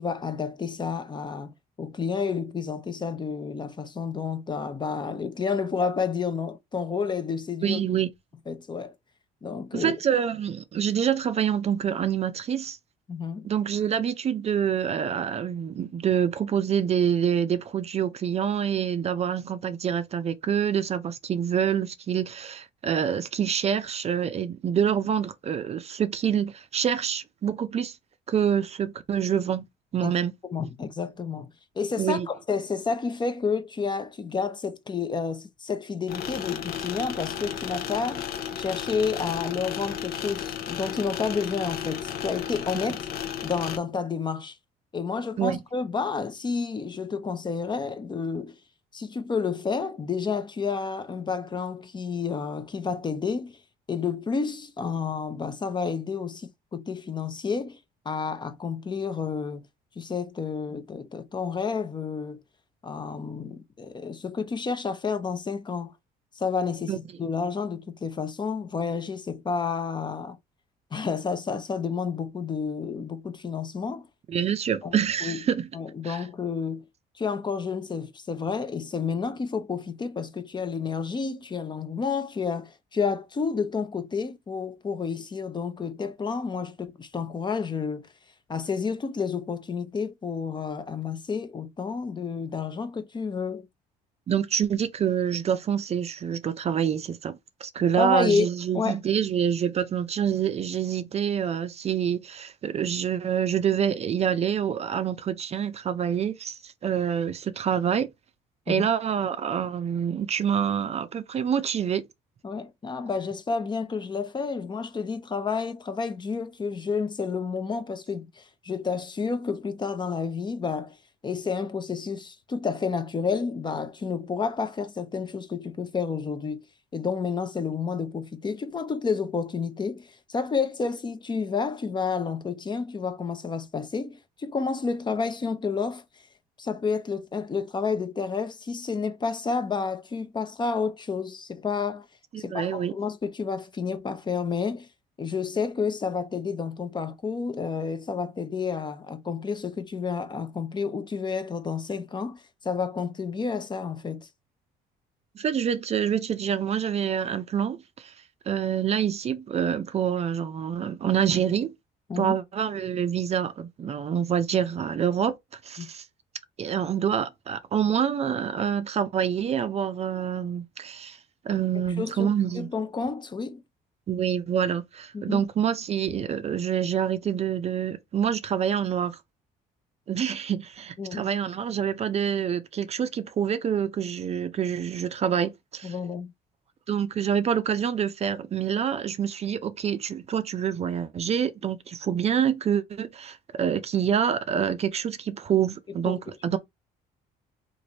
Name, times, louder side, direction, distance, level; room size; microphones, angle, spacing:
voice 1, 0.0-7.8 8.5-8.9 9.4-10.0 13.1-13.5 30.0-30.2 30.4-31.5 31.8-38.2 38.6-43.0 43.4-44.6 44.9-48.6 48.9-53.6 53.9-57.8 58.0-59.7 60.0-62.4 62.8-65.9 66.3-70.4 70.9-74.1 74.8-75.4 75.7-76.8 77.2-88.1 88.5-93.7 98.0-98.5 98.7-99.0 108.7-108.9 112.4-121.0 121.2-126.6 126.9-136.0 136.6-142.1 142.4-144.9 145.2-154.3 162.1-162.4 165.8-165.9 172.0-173.6 175.1-175.4 181.0-181.3 185.8-186.3 196.0-196.2 196.5-196.6, left 5 dB, 25° left, 0.6 m, -30 dB
voice 2, 7.6-8.1 9.7-12.8 13.4-28.0 28.3-29.6 29.9-30.3 32.0-32.3 45.4-45.6 66.9-67.0 74.3-75.7 76.0-76.2 94.3-108.1 108.7-112.1 142.3-142.9 155.4-158.1 158.5-161.7 162.2-165.3 165.6-166.1 166.6-171.2 171.4-172.7 174.1-179.2 180.1-185.9 186.9-196.6, right 8 dB, 40° right, 0.5 m, -26 dB
sound 1, 36.1-43.8, left 9 dB, 65° left, 0.7 m, -34 dB
3.1 x 2.5 x 3.9 m
cardioid pair, 110°, 17 cm